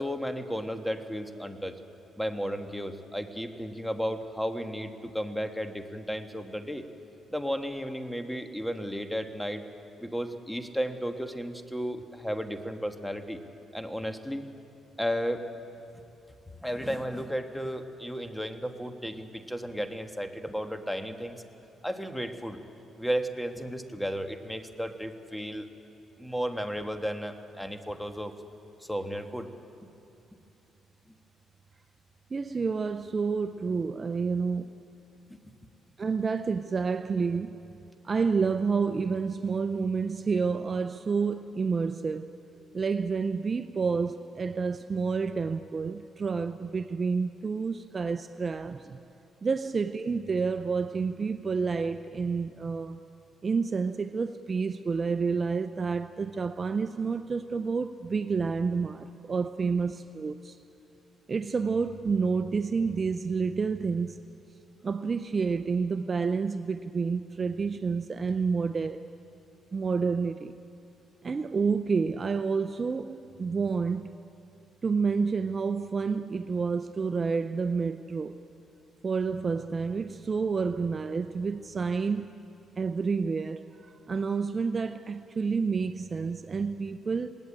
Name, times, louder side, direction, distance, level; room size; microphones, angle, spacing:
voice 1, 0.0-1.7 2.2-6.9 7.3-9.6 10.0-13.4 13.7-14.5 15.0-15.4 16.6-21.4 21.8-22.6 23.0-25.7 26.2-28.4 28.8-29.5, equal, 5° left, 1.4 m, -33 dB
voice 2, 32.3-34.8 36.0-37.6 38.0-42.3 42.7-49.0 49.4-53.0 53.4-60.6 61.3-64.2 64.8-69.1 69.7-70.5 71.2-74.2 74.8-78.4 79.0-82.3 82.8-87.3, right 5 dB, 35° right, 0.6 m, -29 dB
20.0 x 18.0 x 8.7 m
cardioid pair, 90°, 0 cm